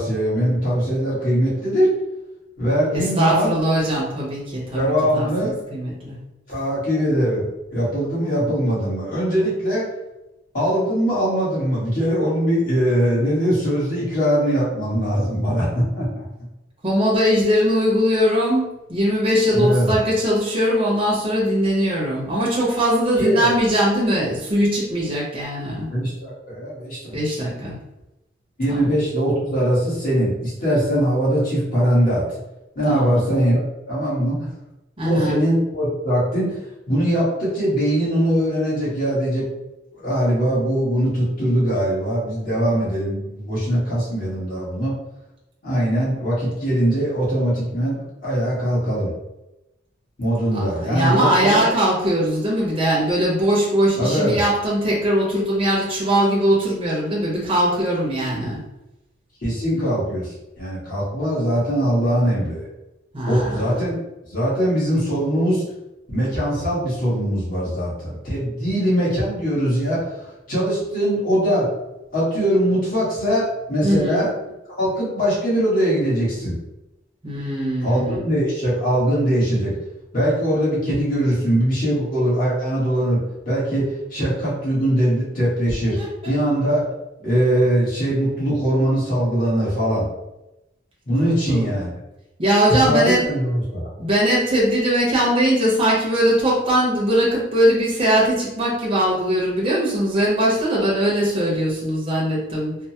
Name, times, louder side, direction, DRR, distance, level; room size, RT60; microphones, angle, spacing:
voice 1, 0.0-1.9 2.6-3.5 4.7-5.6 6.5-7.5 7.7-9.8 10.5-16.2 19.5-20.0 23.2-23.5 25.9-27.1 28.6-32.2 32.7-33.6 33.9-34.4 35.0-39.5 40.0-44.9 45.6-49.1 50.2-51.7 54.0-54.4 59.4-60.3 60.6-62.6 63.3-64.0 64.3-65.6 66.1-71.7 72.1-74.3 74.8-76.5 77.8-79.7 80.1-83.2 83.5-86.0 86.2-86.8 87.2-90.1 91.1-91.9 92.7-93.9, equal, 45° left, -8 dB, 1.3 m, -21 dB
voice 2, 2.9-6.2 16.8-25.9 27.1-27.8 28.7-28.9 32.8-33.2 35.0-35.4 50.5-58.6 63.1-63.6 73.8-74.2 77.2-78.2 86.0-86.3 91.2-91.7 92.4-93.2 94.0-102.8, equal, 30° right, -6 dB, 0.7 m, -20 dB
3.3 x 2.0 x 2.8 m, 0.95 s
head